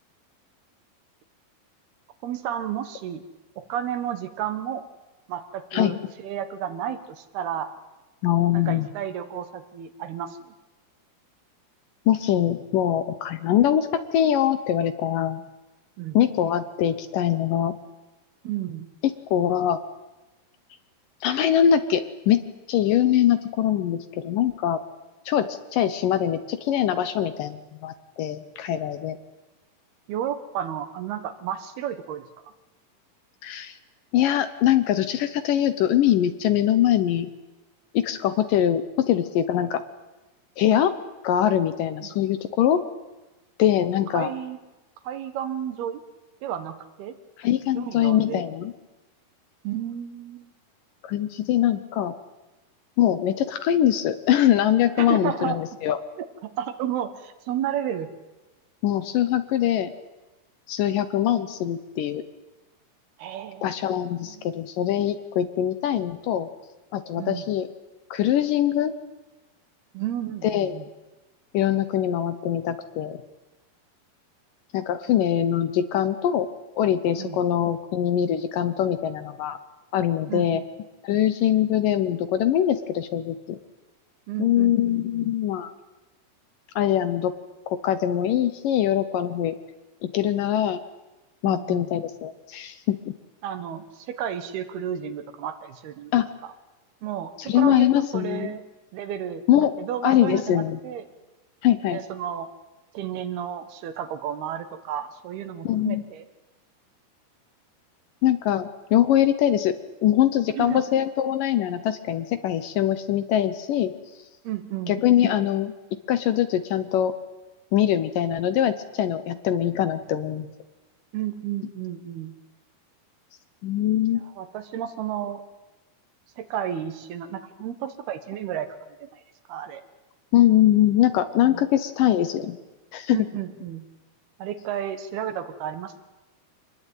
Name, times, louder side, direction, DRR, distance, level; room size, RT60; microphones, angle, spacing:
voice 1, 2.2-3.2 3.6-4.8 5.3-7.7 8.5-10.4 16.0-16.2 18.4-18.9 30.1-32.3 42.0-42.1 44.1-44.6 45.0-46.0 46.4-47.2 47.7-48.4 49.6-50.5 55.0-55.6 56.4-58.1 63.2-63.8 64.2-64.5 67.2-67.4 69.9-70.8 77.2-77.4 80.3-80.6 84.3-85.4 91.4-91.9 93.4-96.1 97.0-98.6 98.9-99.5 99.8-101.0 101.9-102.5 102.9-106.3 110.5-110.8 114.4-115.0 121.1-122.3 124.2-125.4 126.4-129.2 129.5-129.8 131.4-131.7 133.1-133.9 134.4-136.0, right 10 dB, 75° right, 9 dB, 3.4 m, -32 dB
voice 2, 8.2-8.9 12.1-15.4 16.1-17.8 19.3-19.8 21.2-22.4 22.7-24.8 25.3-29.2 33.4-33.8 34.1-37.3 37.9-39.8 40.6-40.9 41.2-42.8 43.6-44.3 47.4-48.7 51.0-52.1 53.0-56.0 58.8-59.9 60.7-62.2 63.6-66.5 66.9-67.7 68.1-68.9 70.4-70.8 71.5-73.2 74.7-76.5 76.8-79.6 79.9-80.6 81.0-83.6 84.4-85.7 86.8-87.3 87.7-89.6 90.0-90.8 91.4-93.0 96.1-96.3 97.4-98.5 99.5-99.7 100.0-100.8 101.6-102.0 105.6-106.0 108.2-109.7 110.0-113.9 114.9-115.7 116.1-117.1 117.7-120.5 123.6-124.2 130.3-132.6 132.9-133.2, left 11 dB, 70° left, 11 dB, 2.3 m, -22 dB
26.0 x 20.5 x 9.2 m, 1.1 s
omnidirectional pair, 4.5 m